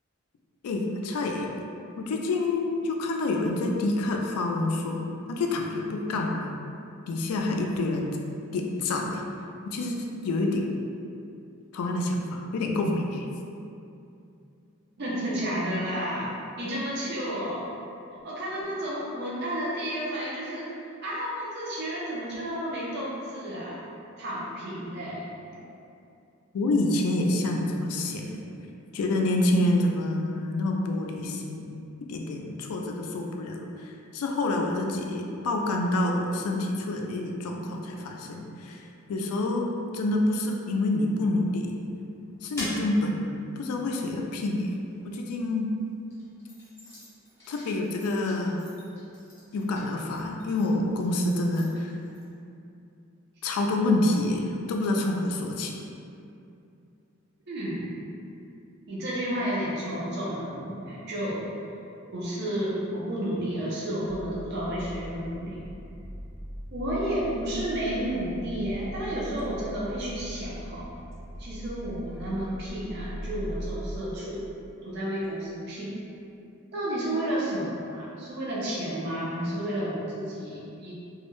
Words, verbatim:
诶，菜诶，我最近就看到有人在 d 卡发文说，他对躺平不干嘛，底下还一堆人点赞诶，我其实有一点同样的想法，有点共鸣诶。假的啦，你这么糗哦！我看到那种文案的第一个反应就是啊，后置前人怎么就那么没斗志啊？躺平嘞！我以前也像你这么想，觉得年轻人怎么那么玻璃心，一点点挫折都受不了。是后来我自己爆肝到身体出了那点状况，才发现，有时候真的不是因为你不努力，是你根本不知道为谁而拼诶。我最近特别有这个有感而发，因为我公司真的超多问题耶，都不知道从何说起。嗯，你这句话有点重重了，就不是我不努力，而是我根本都不知道为谁而努力。我也不是没努力耶，但有时候我真的会去想哈，其实我们那么拼啊，就我们这种社畜都在为公司拼，到底是为了什么啊？是为了钱吗？还是为了我们自己？你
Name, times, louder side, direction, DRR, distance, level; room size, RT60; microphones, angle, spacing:
voice 1, 0.6-1.5 2.0-6.5 7.1-8.1 8.5-9.2 9.7-10.6 11.7-13.3 26.5-28.4 28.9-31.8 32.1-41.8 42.4-44.7 45.0-45.7 47.5-48.6 49.5-51.9 53.4-55.7, left 2 dB, 85° left, 1 dB, 0.3 m, -27 dB
voice 2, 15.0-17.7 18.2-20.7 21.0-23.9 24.2-25.3 57.5-58.1 58.9-61.4 62.1-65.6 66.7-70.9 71.4-74.4 74.8-75.9 76.7-80.9, right 1 dB, 50° right, -6 dB, 0.5 m, -31 dB
sound 1, 41.8-45.4 46.0-52.3, left 1 dB, 15° left, 0.6 m, -45 dB
Car journey with windows closed, 64.1-74.0, equal, 65° right, 1.2 m, -40 dB
2.3 x 2.1 x 3.0 m, 2.6 s
head